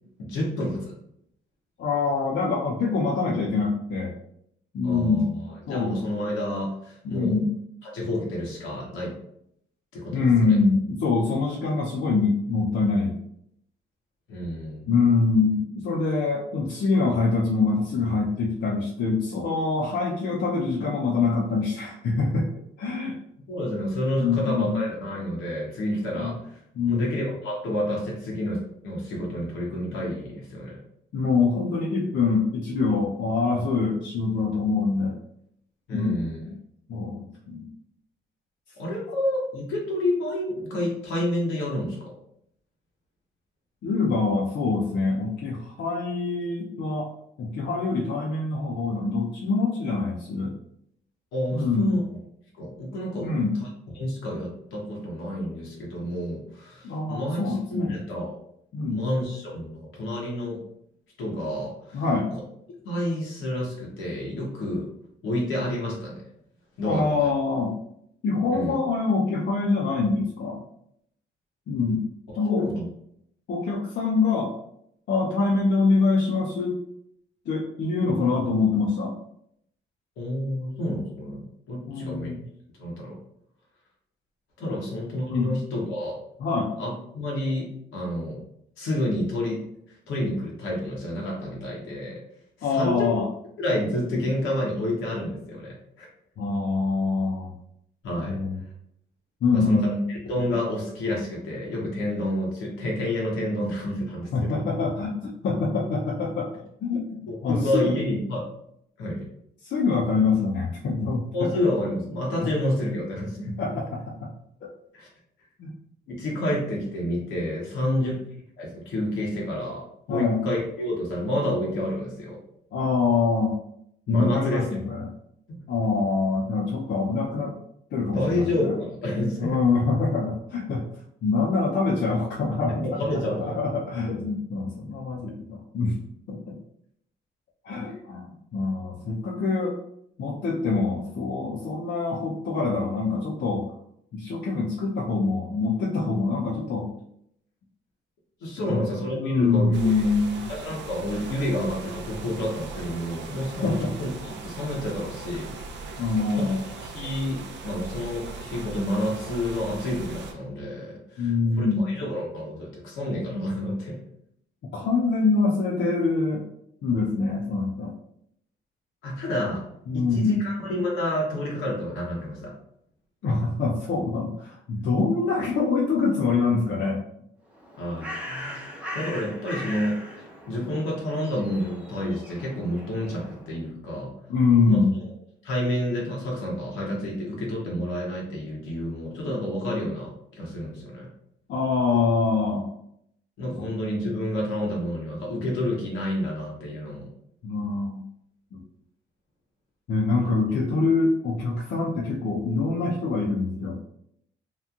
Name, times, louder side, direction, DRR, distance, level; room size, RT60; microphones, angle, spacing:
voice 1, 0.2-0.9 4.8-7.4 7.8-9.1 9.9-10.6 14.3-14.8 23.5-26.6 26.9-28.6 28.8-30.8 35.9-36.4 38.8-42.2 51.3-52.2 52.6-53.7 53.9-58.4 58.9-60.6 61.2-62.4 62.8-64.9 65.2-66.2 66.8-67.3 68.5-68.7 72.5-72.8 80.2-82.3 82.8-83.2 84.6-86.2 86.8-88.4 88.8-92.2 92.6-93.1 93.6-96.1 98.0-98.4 99.5-104.6 107.3-108.5 109.0-109.3 111.3-113.5 114.9-115.1 116.1-118.2 118.6-122.4 124.1-124.7 125.5-125.6 128.1-129.6 132.7-133.6 137.9-138.0 148.4-150.0 150.5-155.5 155.8-156.1 156.4-164.0 169.0-169.7 169.9-172.5 177.8-178.6 178.9-184.1 184.7-184.8 185.4-191.1 193.4-197.0 200.2-200.3, left 1 dB, 85° left, -3 dB, 0.8 m, -29 dB
voice 2, 1.8-4.1 4.7-5.4 5.7-6.0 7.0-7.6 10.1-13.2 14.9-22.5 22.8-23.2 24.2-24.8 26.2-26.3 26.8-27.1 31.1-35.1 35.9-36.1 36.9-37.7 43.8-47.1 47.4-50.5 51.5-52.0 53.2-53.6 56.8-58.0 58.7-59.0 61.9-62.3 66.8-67.7 68.2-70.6 71.7-72.0 72.4-72.6 73.5-74.5 75.1-76.8 77.5-79.1 81.9-82.4 84.6-84.8 85.3-85.5 86.4-86.7 92.6-93.3 96.4-97.5 98.3-98.6 99.4-100.1 104.3-105.1 105.4-106.5 106.8-107.1 107.4-107.9 109.6-111.2 113.6-114.0 115.6-115.7 117.8-118.1 120.1-120.4 122.7-123.5 124.1-125.1 125.7-127.5 127.9-128.5 129.4-130.8 131.2-132.8 133.4-136.0 136.3-136.6 137.6-139.8 140.2-143.7 144.1-146.9 148.7-150.5 153.6-153.9 156.0-156.6 161.2-161.9 164.7-166.4 166.8-167.9 169.9-170.5 173.2-177.0 184.3-185.0 191.5-192.7 197.4-198.0 198.5-198.6 199.9-203.8, left 4 dB, 60° left, -3 dB, 0.5 m, -24 dB
sound 1, 149.7-160.3, right 3 dB, 65° right, 0.5 m, -39 dB
Bird, 177.5-183.5, left 1 dB, 5° right, 0.6 m, -39 dB
2.9 x 2.4 x 2.4 m, 0.72 s
cardioid pair, 90°, 20 cm